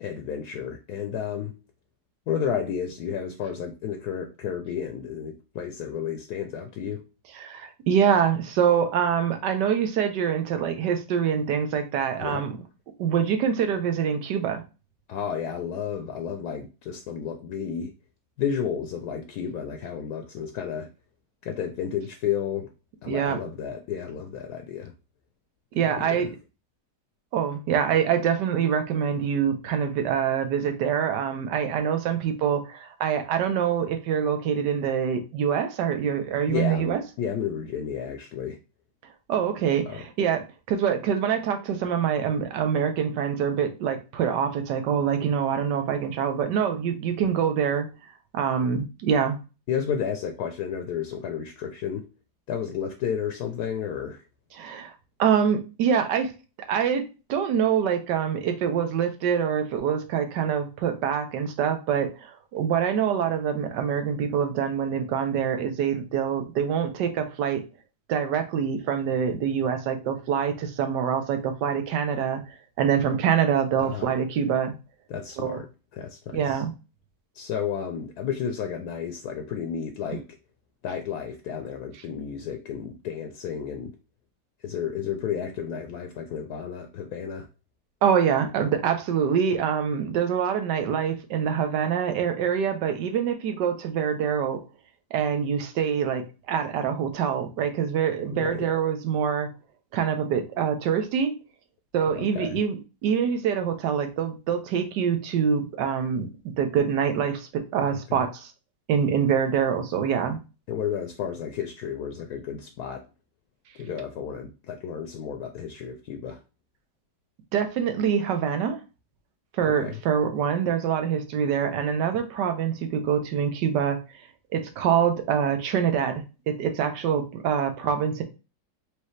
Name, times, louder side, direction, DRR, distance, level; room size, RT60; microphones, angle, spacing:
voice 1, 0.0-1.5 2.3-7.0 12.2-12.4 15.1-17.9 18.4-20.9 21.4-22.7 23.0-24.9 25.9-26.3 36.5-38.6 39.9-40.0 49.7-52.0 52.5-54.2 73.8-74.2 75.1-75.7 75.9-76.6 77.3-80.2 80.8-83.9 84.6-87.5 98.3-98.7 102.1-102.6 107.8-108.3 110.7-113.0 113.7-116.4 119.7-120.0, left 8 dB, 70° left, 5 dB, 1.1 m, -32 dB
voice 2, 7.4-12.6 13.0-14.6 23.1-23.4 25.7-26.3 27.3-37.0 39.3-47.9 48.3-49.4 54.6-54.9 55.2-56.3 56.7-67.6 68.1-72.4 72.8-74.7 75.4-75.6 76.3-76.7 88.0-94.6 95.1-99.5 99.9-101.4 101.9-106.3 106.6-108.5 108.9-110.4 117.5-118.8 119.6-124.0 124.5-128.2, right 8 dB, 80° right, 7 dB, 1.4 m, -25 dB
4.8 x 2.8 x 3.1 m, 0.30 s
omnidirectional pair, 1.9 m